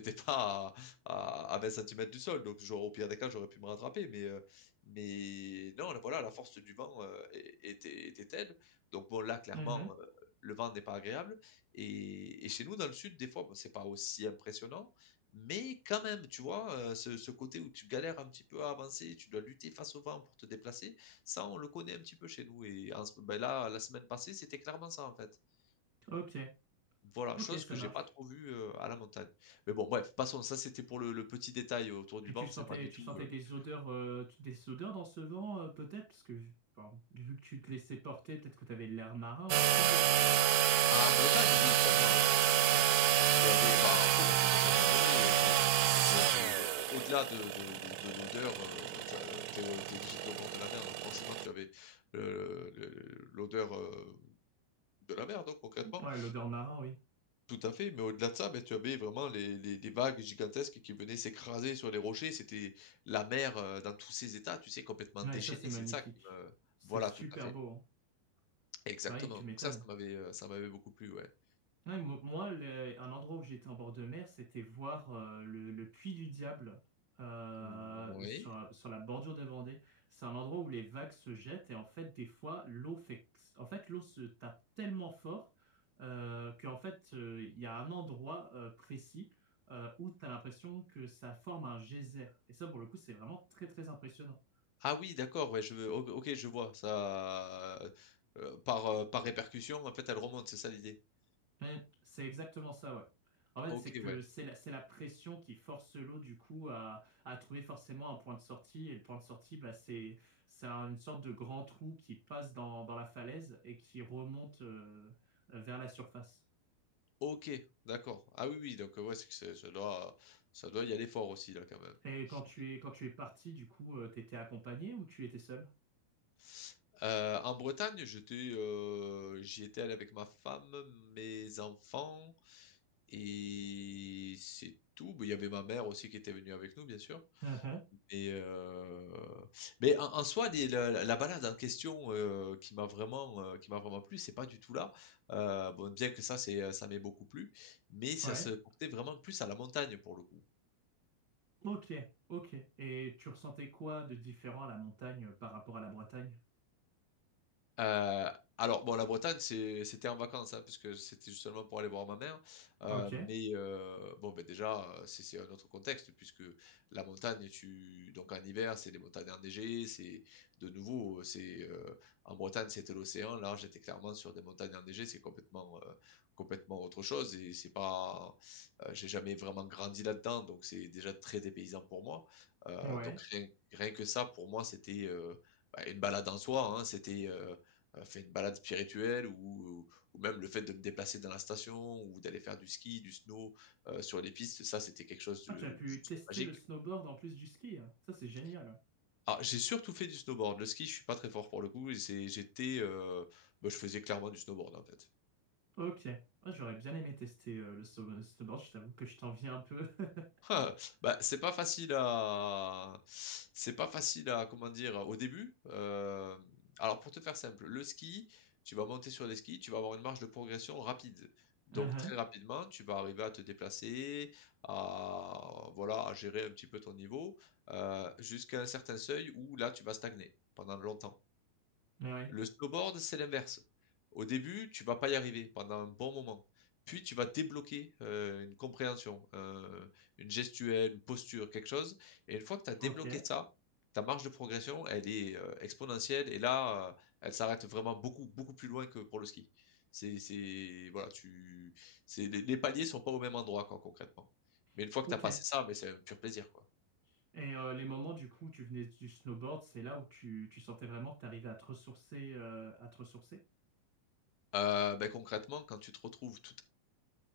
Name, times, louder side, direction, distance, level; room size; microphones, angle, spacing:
voice 1, 0.0-10.1 10.4-25.3 27.1-33.3 40.9-42.3 43.4-54.3 55.1-56.3 57.5-66.5 66.8-67.2 68.9-71.3 77.6-78.5 94.8-100.9 103.7-104.2 117.2-117.6 117.9-122.0 122.3-122.4 126.4-132.8 133.1-134.7 135.0-137.2 138.1-148.6 148.8-150.4 157.8-185.4 185.7-187.6 187.9-195.8 196.3-196.5 199.3-204.8 210.5-221.3 221.7-230.3 230.6-231.1 232.3-233.6 234.2-236.4 236.9-243.4 243.9-254.3 254.8-256.5 264.5-266.6, left 8 dB, 75° left, 2.4 m, -40 dB
voice 2, 9.5-9.9 26.0-26.5 27.4-28.0 32.3-36.5 36.8-40.3 56.0-57.0 65.2-65.9 66.2-66.3 66.8-67.8 69.1-69.8 71.8-76.8 77.2-84.5 84.8-89.2 89.7-94.3 101.6-103.0 103.5-115.1 115.5-116.4 122.0-125.7 137.4-137.8 148.2-148.5 151.6-152.0 152.3-156.4 162.9-163.3 182.8-183.2 195.6-198.8 205.8-210.2 221.7-222.1 232.0-232.3 242.8-243.2 254.7-254.8 255.1-255.3 257.3-263.4, right 4 dB, 65° right, 1.0 m, -45 dB
sound 1, 39.5-51.5, right 11 dB, 85° right, 1.7 m, -29 dB
8.5 x 7.2 x 3.0 m
omnidirectional pair, 4.4 m